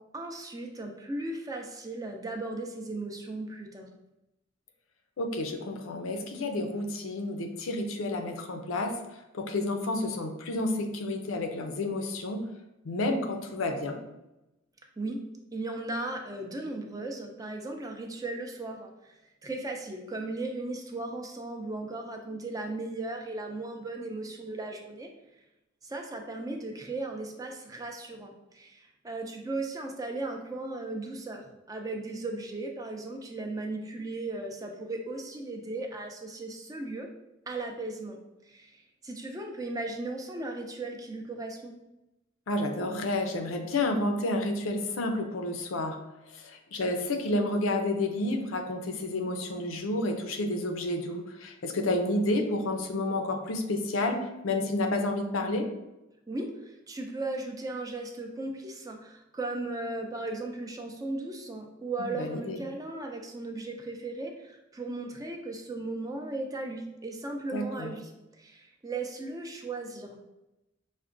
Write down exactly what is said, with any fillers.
ensuite plus facile d'aborder ses émotions plus tard. Ok, je comprends. Mais est-ce qu'il y a des routines ou des petits rituels à mettre en place pour que les enfants se sentent plus en sécurité avec leurs émotions, même quand tout va bien? Oui, il y en a euh, de nombreuses, par exemple un rituel le soir, hein, très facile, comme lire une histoire ensemble ou encore raconter la meilleure et la moins bonne émotion de la journée. Ça, ça permet de créer un espace rassurant. Heu, tu peux aussi installer un coin, heu, douceur avec des objets, par exemple, qu'il aime manipuler, heu, ça pourrait aussi l'aider à associer ce lieu à l'apaisement. Si tu veux, on peut imaginer ensemble un rituel qui lui correspond. Ah, j'adorerais, j'aimerais bien inventer un rituel simple pour le soir. Je sais qu'il aime regarder des livres, raconter ses émotions du jour et toucher des objets doux. Est-ce que tu as une idée pour rendre ce moment encore plus spécial, même s'il n'a pas envie de parler? Oui, tu peux ajouter un geste complice, comme, heu, par exemple une chanson douce hein, ou Une alors bonne un idée. câlin avec son objet préféré pour montrer que ce moment est à lui et simplement à D'accord. lui. Laisse-le choisir.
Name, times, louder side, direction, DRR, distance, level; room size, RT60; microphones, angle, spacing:
voice 1, 0.1-3.9 15.0-15.2 15.5-19.1 19.4-25.1 25.8-31.4 31.7-37.1 37.5-38.2 38.5-41.7 56.3-68.1 68.4-70.2, right 2 dB, 20° right, 2 dB, 0.4 m, -36 dB
voice 2, 5.2-9.0 9.3-12.5 12.8-14.0 42.5-46.0 46.3-55.7 62.0-62.6 67.5-67.9, left 2 dB, 90° left, 5 dB, 0.5 m, -30 dB
5.7 x 2.1 x 2.5 m, 0.94 s
head